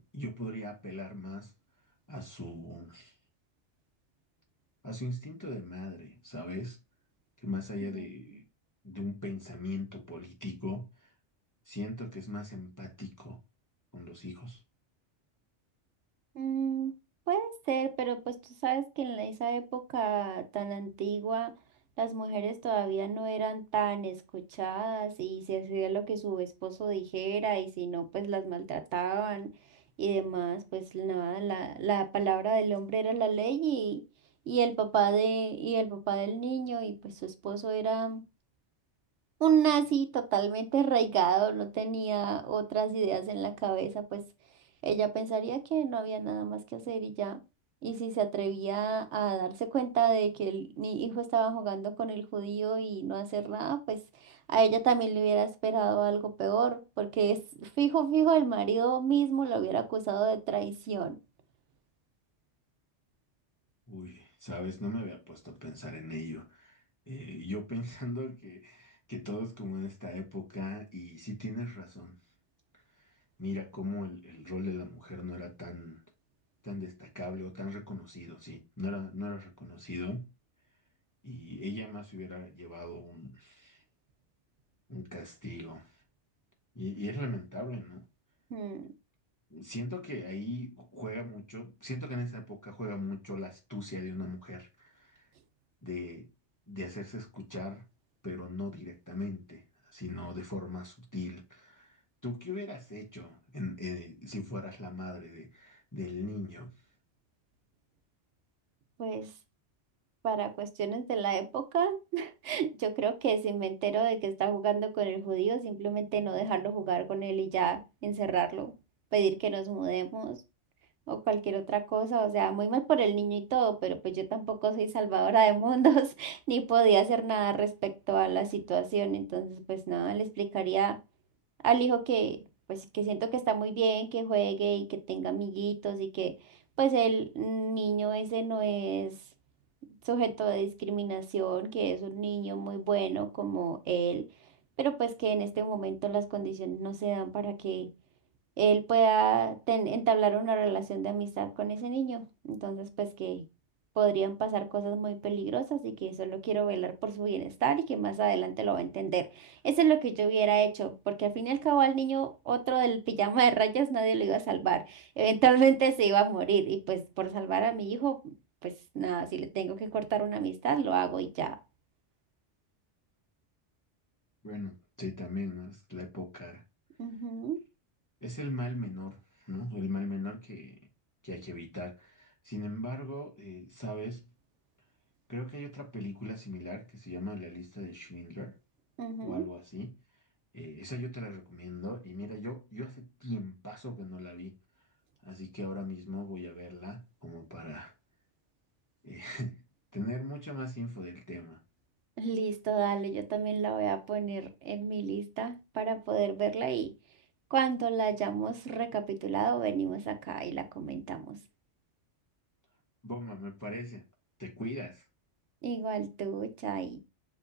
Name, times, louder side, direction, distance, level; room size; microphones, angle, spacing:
voice 1, 0.0-1.5 2.1-3.1 4.8-6.8 7.4-8.4 8.8-11.1 11.7-13.4 13.9-14.6 63.9-72.2 73.4-76.0 76.6-80.3 81.2-83.8 84.9-86.0 86.7-88.1 89.5-95.3 95.8-96.3 96.7-97.9 98.2-102.0 102.2-106.7 174.4-176.6 178.2-180.8 181.2-184.3 185.3-188.6 189.2-190.0 190.5-194.6 195.2-197.9 199.0-199.6 199.9-201.6 213.0-214.0 214.4-215.0, left 1 dB, 20° left, 0.9 m, -39 dB
voice 2, 16.4-16.9 17.3-21.5 22.0-29.5 30.0-34.0 34.5-38.3 39.4-44.2 44.8-47.4 47.8-61.2 88.5-88.9 109.0-109.3 110.2-118.7 119.1-120.4 121.1-131.0 131.6-139.2 140.0-144.2 144.8-147.9 148.6-153.4 154.0-168.2 168.6-171.6 177.0-177.6 189.0-189.4 202.2-206.9 207.5-211.4 215.6-217.0, right 7 dB, 80° right, 1.0 m, -29 dB
6.8 x 2.9 x 2.5 m
omnidirectional pair, 1.2 m